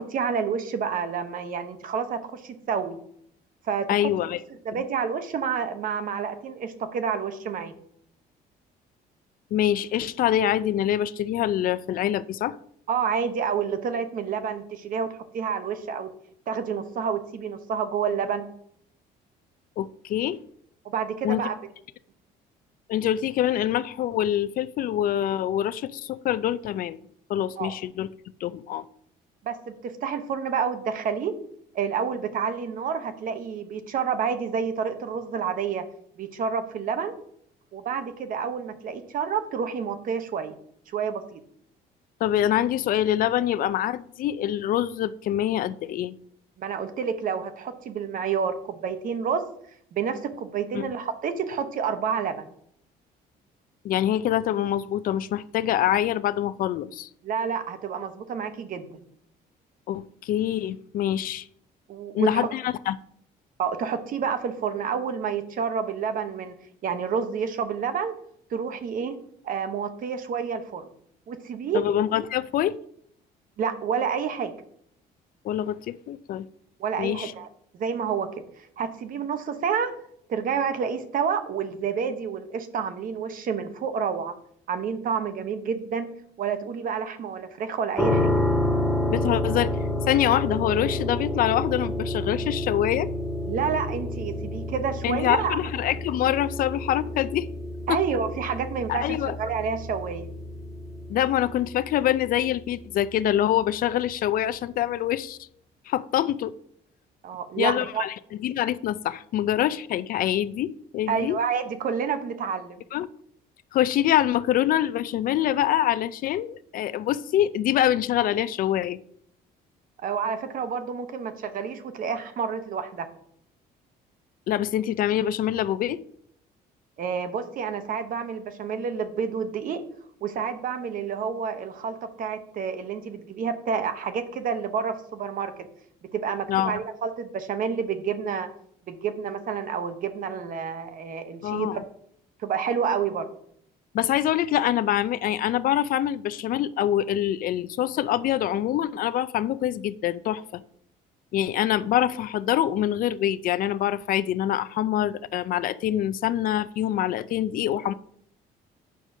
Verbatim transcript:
تحطيه على الوش بقى لما يعني انت خلاص هتخشي تسوي، فتحطي ايوه نص ايوه الزبادي على الوش مع مع معلقتين قشطه كده على الوش معاه. ماشي، قشطة عادية عادي من اللي هي بشتريها ال- في العلب دي صح؟ اه عادي، او اللي طلعت من اللبن تشيليها وتحطيها على الوش، او تاخدي نصها وتسيبي نصها جوه اللبن. اوكي. وبعد كده وانت بقى بت... انت قلتي كمان الملح والفلفل و... ورشة السكر دول تمام خلاص اه ماشي، دول كتبتهم اه. بس بتفتحي الفرن بقى وتدخليه الاول، بتعلي النار هتلاقي بيتشرب عادي زي طريقه الرز العاديه، بيتشرب في اللبن. وبعد كده اول ما تلاقيه اتشرب تروحي موطيه شويه شويه بسيطه. طب انا عندي سؤال، اللبن يبقى معدي الرز بكمية قد ايه؟ ما انا قلت لك لو هتحطي بالمعيار كوبايتين رز، بنفس الكوبايتين اللي مم. حطيتي تحطي اربعه لبن. يعني هي كده هتبقى مظبوطة، مش محتاجة اعاير بعد ما اخلص؟ لا لا، هتبقى مظبوطه معاكي جدا. اوكي ماشي. لحد وتحط هنا سهل. اه تحطيه بقى في الفرن اول ما يتشرب اللبن، من يعني الرز يشرب اللبن، تروحي ايه آه موطيه شويه الفرن طب وتسيبيه. ابقى مغطية فويل لا ولا اي حاجه، ولا غطيه فويل؟ طيب ولا اي ماشي. حاجه، زي ما هو كده. هتسيبيه بنص ساعه، ترجعي بقى تلاقيه استوى، والزبادي والقشطه عاملين وش من فوق روعه، عاملين طعم جميل جدا، ولا تقولي بقى لحمه ولا فراخ ولا اي حاجه. بتهزر ثانية واحدة، هو الوش ده بيطلع لوحده؟ انا ما بشغلش الشواية؟ لا لا، انتي سيبيه كده انت شويه. عارفة انا حرقاك كم مرة بسبب الحركة دي؟ ايوه، في حاجات ما ينفعش ايوه. تشغلي عليها الشوايه. ده ما انا كنت فاكرة بقى ان زي البيتزا كده اللي هو بشغل الشواية عشان تعمل وش، حطمته. اه لا يلا لا. معلش، دي عرفنا الصح، مجراش حاجة عادي ايوه عادي. عادي، كلنا بنتعلم. ايوه. خشي لي على المكرونة البشاميل بقى علشان آه، بصي دي بقى بنشغل عليها الشواية. وعلى فكره وبرده ممكن ما تشغليش وتلاقيها احمرت لوحدها. لا بس انتي بتعملي بشاميل ابو بيت؟ آه، بصي انا ساعات بعمل البشاميل اللي ببيض والدقيق، وساعات بعمل اللي هو الخلطه بتاعت آه، اللي انت بتجيبيها بتاع حاجات كده اللي بره في السوبر ماركت، بتبقى مكتوب عليها اه خلطه بشاميل بالجبنه، بالجبنه مثلا، او الجبنه ال- آه، اه. الشيدر، تبقى حلوه قوي برضه. بس عايزه اقول لك، لا انا بعمل يعني انا بعرف اعمل بشاميل او ال- الصوص الابيض عموما، انا بعرف اعمله كويس جدا تحفه. يعني انا بعرف احضره من غير بيض، يعني انا بعرف عادي ان انا احمر آه، معلقتين سمنه فيهم معلقتين دقيق وحم...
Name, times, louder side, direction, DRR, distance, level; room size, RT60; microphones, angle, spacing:
voice 1, 0.0-3.0 3.6-4.1 4.6-7.7 12.9-16.1 16.5-18.5 20.9-21.6 27.6-27.8 29.4-31.3 31.7-35.8 36.2-37.1 37.7-40.5 40.9-41.4 46.6-48.5 48.8-49.4 49.9-52.5 57.2-59.0 61.9-62.5 63.6-66.5 66.8-68.1 68.5-69.2 69.4-70.9 71.3-71.8 73.6-74.5 76.8-77.5 77.7-78.3 78.8-79.9 80.3-84.3 84.7-86.1 86.4-88.3 93.5-95.6 97.9-99.0 99.4-100.3 107.2-108.0 111.1-112.8 120.0-123.1 127.0-129.8 130.2-135.5 136.1-138.5 138.9-141.8 142.4-143.3, right 6 dB, 55° right, 9 dB, 0.9 m, -29 dB
voice 2, 3.9-4.4 4.7-4.8 9.5-12.6 19.8-20.4 21.2-21.4 22.9-27.0 27.3-28.1 28.4-28.8 42.2-46.1 50.7-50.9 53.8-57.1 59.9-61.5 62.1-63.0 71.7-72.8 75.4-76.5 77.0-77.3 89.1-89.8 90.1-93.1 95.0-97.5 97.9-98.0 98.9-99.4 101.1-105.4 105.9-106.5 107.6-108.1 108.4-111.4 112.9-113.1 113.7-119.0 124.5-126.0 136.5-136.8 141.4-141.8 143.9-150.6 151.3-157.9, left 11 dB, 55° left, 15 dB, 0.4 m, -25 dB
sound 1, 88.0-102.8, left 1 dB, ahead, 2.0 m, -29 dB
9.1 x 6.1 x 2.7 m, 0.66 s
cardioid pair, 110°, 17 cm